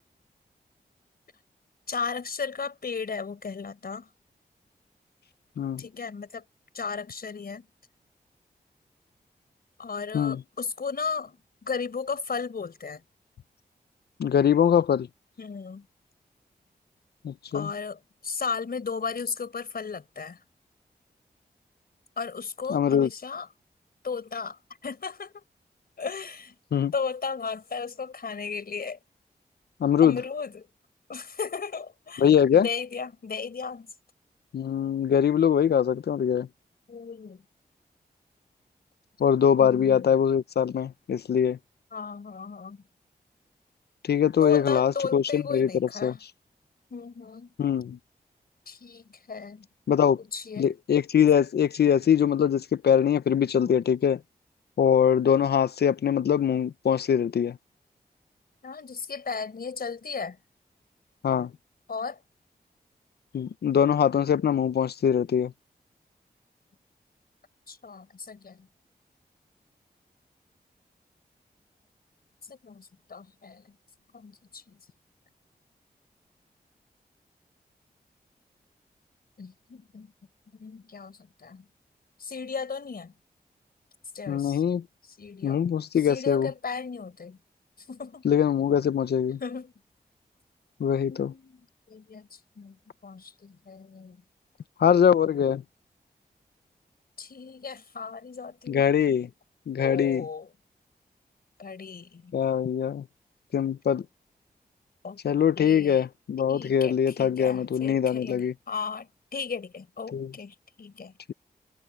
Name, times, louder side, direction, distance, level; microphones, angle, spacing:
voice 1, 1.9-4.1 5.8-6.4 6.7-7.7 9.8-13.0 15.4-15.9 17.5-20.4 22.2-23.5 24.0-25.4 26.0-26.6 26.9-29.0 30.0-30.7 31.1-32.3 32.5-33.9 36.9-37.4 41.9-42.8 44.4-46.2 46.9-47.5 48.7-49.7 50.2-50.7 58.6-60.4 61.9-62.2 67.7-68.7 72.5-73.8 74.1-74.8 79.4-80.1 80.5-81.7 82.2-83.1 84.1-84.6 85.2-85.6 86.0-87.4 87.9-88.2 89.4-89.7 91.0-92.8 93.0-94.2 97.2-98.8 99.8-100.5 101.6-102.3 105.0-105.2 105.6-106.1 106.5-111.1, left 5 dB, 70° left, 4.5 m, -35 dB
voice 2, 14.2-15.1 17.2-17.7 22.7-23.1 26.7-26.9 29.8-30.2 32.2-32.7 34.5-36.5 39.2-41.6 44.0-46.2 47.6-48.0 49.9-50.2 50.6-54.2 54.8-57.6 61.2-61.5 63.3-65.5 84.3-84.8 85.4-86.5 88.2-89.4 90.8-91.3 94.8-95.6 98.7-99.3 99.7-100.2 102.3-103.0 103.5-104.0 105.2-108.5 110.1-110.3, left 8 dB, 85° left, 0.7 m, -23 dB
cardioid pair, 55°, 16 cm